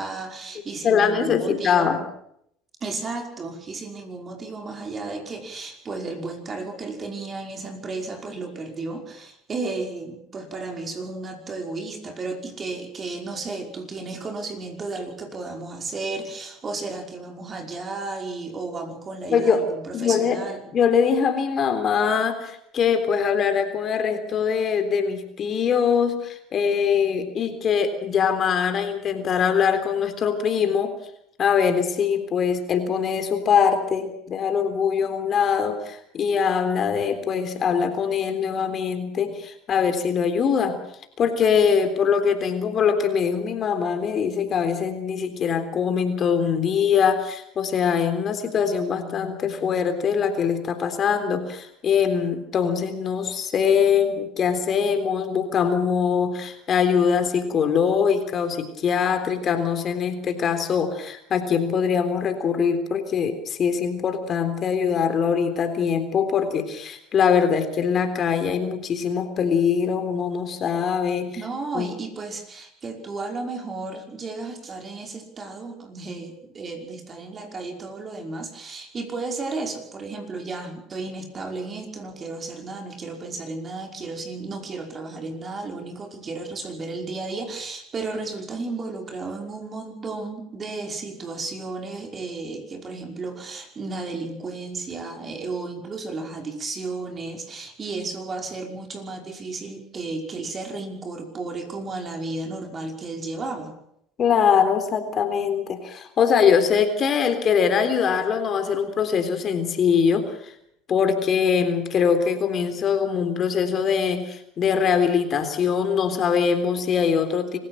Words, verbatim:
y se la necesitaba. Exacto, y sin ningún motivo más allá de que pues el buen cargo que él tenía en esa empresa pues lo perdió, eh, pues para mí eso es un acto egoísta, pero y que, que no sé, tú tienes conocimiento de algo que podamos hacer, o será que vamos allá y, o vamos con la Pues ayuda de yo, algún yo le, profesional. yo le dije a mi mamá que pues hablara con el resto de, de mis tíos, eh, y que llamara, intentar hablar con nuestro primo, a ver si pues él pone de su parte, deja el orgullo a un lado y habla de, pues habla con él nuevamente, a ver si lo ayuda. Porque por lo que tengo, por lo que me dijo mi mamá, me dice que a veces ni siquiera comen todo un día, o sea, es una situación bastante fuerte la que le está pasando. Entonces, no sé qué hacemos, buscamos ayuda psicológica o psiquiátrica, no sé en este caso a quién podríamos recurrir, porque sí es importante ayudarlo ahorita a tiempo, porque la verdad es que en la calle hay muchísimos peligros, uno no sabe. No, y, y pues que tú a lo mejor llegas a estar en ese estado de, de- de estar en la calle y todo lo demás, y puede ser eso, por ejemplo, ya estoy inestable en esto, no quiero hacer nada, no quiero pensar en nada, quiero, sí- no quiero trabajar en nada, lo único que quiero es resolver el día a día, pero resultas involucrado en un montón de situaciones eh, que, por ejemplo, la delincuencia eh, o incluso las adicciones y eso va a ser mucho más difícil que, que él se reincorpore como a la vida normal que él llevaba. Claro, exactamente. O sea, yo sé que el querer ayudarlo no va a ser un proceso sencillo, porque creo que comienza como un proceso de, de rehabilitación, no sabemos si hay otro tipo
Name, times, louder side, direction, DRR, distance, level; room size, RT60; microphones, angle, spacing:
voice 1, 0.0-1.9 2.8-20.6 71.4-103.7, right 3 dB, 30° right, 3 dB, 5.4 m, -33 dB
voice 2, 0.8-2.0 19.3-19.6 19.9-20.4 20.7-30.9 31.4-40.8 41.2-71.4 71.7-71.9 104.2-110.5 110.9-117.6, left 7 dB, 45° left, 7 dB, 3.6 m, -22 dB
26.0 x 15.5 x 7.6 m, 0.73 s
supercardioid pair, 90°, 0 cm